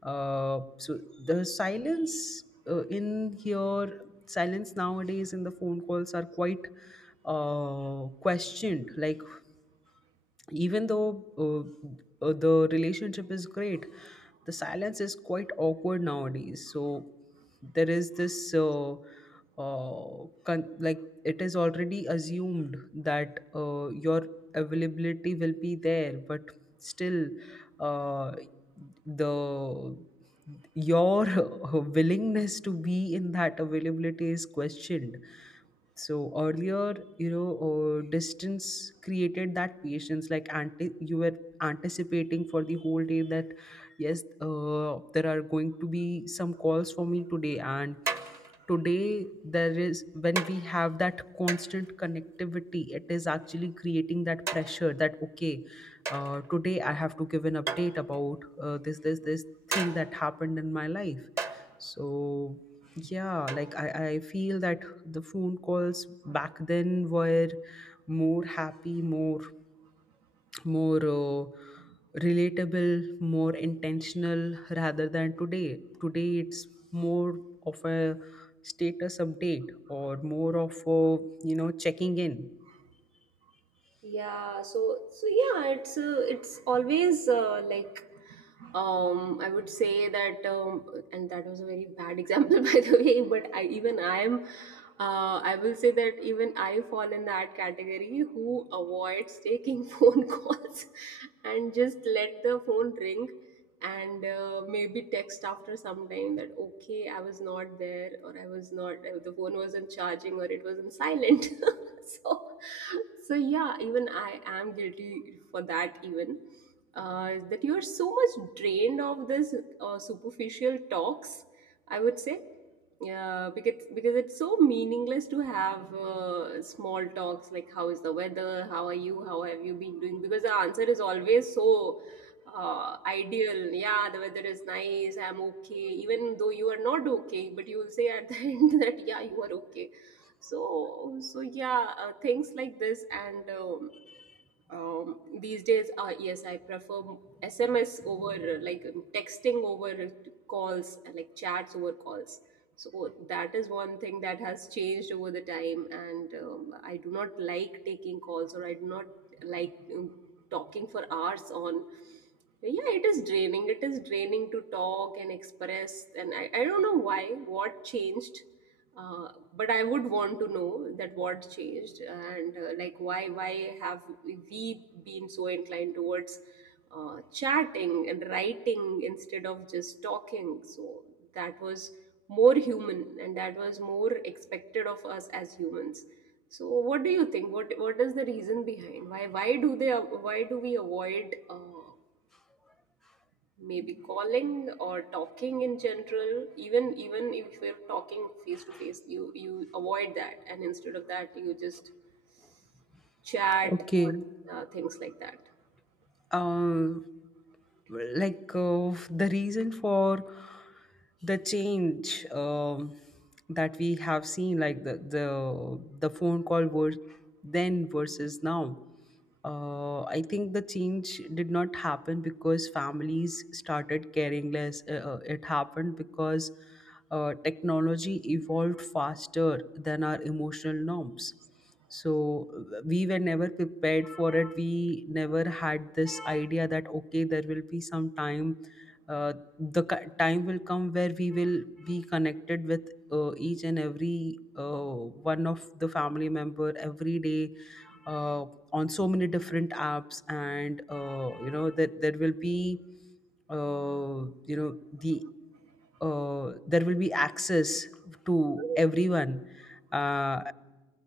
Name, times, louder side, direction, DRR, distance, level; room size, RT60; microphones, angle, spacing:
voice 1, 0.0-9.4 10.5-17.1 17.6-19.2 19.6-26.4 26.8-28.5 28.8-30.0 30.5-35.5 36.0-48.0 48.7-61.2 61.5-62.6 63.0-69.5 70.5-71.8 72.1-76.6 76.9-78.5 78.8-82.5 193.8-193.9 203.6-204.3 206.3-207.0 207.9-210.7 211.2-212.9 213.5-217.0 217.4-218.8 219.4-226.5 226.9-231.3 231.9-238.6 239.1-252.8 253.5-255.3 256.0-260.5, equal, 5° left, 16 dB, 0.7 m, -30 dB
sound 1, 47.2-47.3 48.1-48.7 49.6-49.8 50.4-50.6 51.5-51.9 53.1-53.7 54.5-55.0 56.0-56.6 57.7-58.4 59.7-60.2 61.4-61.7 63.5-63.9, right 4 dB, 35° right, 1.6 m, -35 dB
voice 2, 84.0-103.3 103.8-111.8 112.1-116.4 116.9-121.4 121.9-122.4 123.0-140.1 140.4-143.9 144.7-150.1 150.5-152.4 152.8-159.1 159.4-160.1 160.5-162.2 162.6-168.4 169.0-176.4 176.9-181.0 181.3-181.9 182.3-186.0 186.5-191.9 193.6-201.8 203.2-203.7 204.0-204.1 204.5-205.4 258.6-258.8, right 6 dB, 70° right, 10 dB, 1.0 m, -31 dB
26.5 x 20.5 x 8.8 m, 1.2 s
cardioid pair, 150°, 9 cm